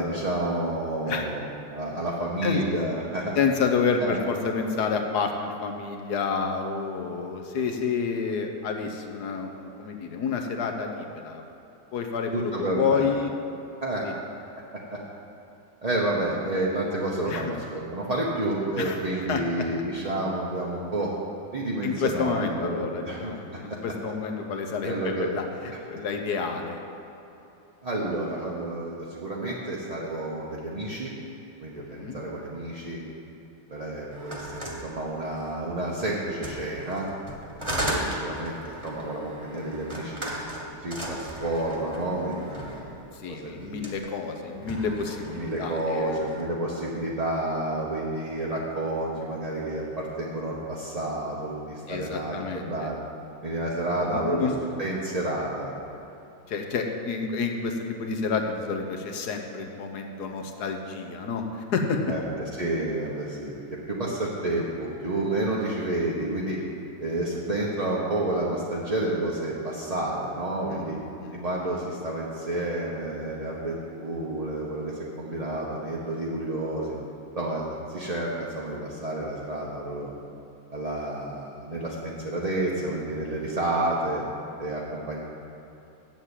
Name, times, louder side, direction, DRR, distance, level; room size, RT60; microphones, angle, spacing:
voice 1, 0.0-1.4 1.7-3.3 4.0-4.2 12.3-13.1 13.8-14.1 14.7-15.0 15.8-21.1 21.5-23.8 24.8-25.3 27.8-31.1 31.6-33.0 33.7-37.1 37.5-38.5 38.8-40.3 40.8-42.9 43.3-43.9 45.2-53.0 53.4-54.5 54.8-55.7 62.1-63.6 63.9-66.6 67.0-71.0 71.4-76.9 77.3-80.1 80.7-84.2 84.6-85.2, right 1 dB, 35° right, -5 dB, 0.6 m, -30 dB
voice 2, 3.4-11.4 11.9-13.3 14.0-14.1 17.3-17.5 18.8-19.6 21.8-25.4 25.9-26.8 31.9-32.2 38.0-38.4 43.2-46.1 51.9-52.9 54.1-54.5 56.5-62.0 70.7-70.9 71.2-71.4, left 5 dB, 65° left, 4 dB, 1.3 m, -29 dB
sound 1, 34.1-35.7 36.3-43.0 43.7-44.1 44.5-46.5, right 1 dB, 20° right, 1.2 m, -36 dB
7.4 x 7.3 x 8.2 m, 3.0 s
omnidirectional pair, 2.0 m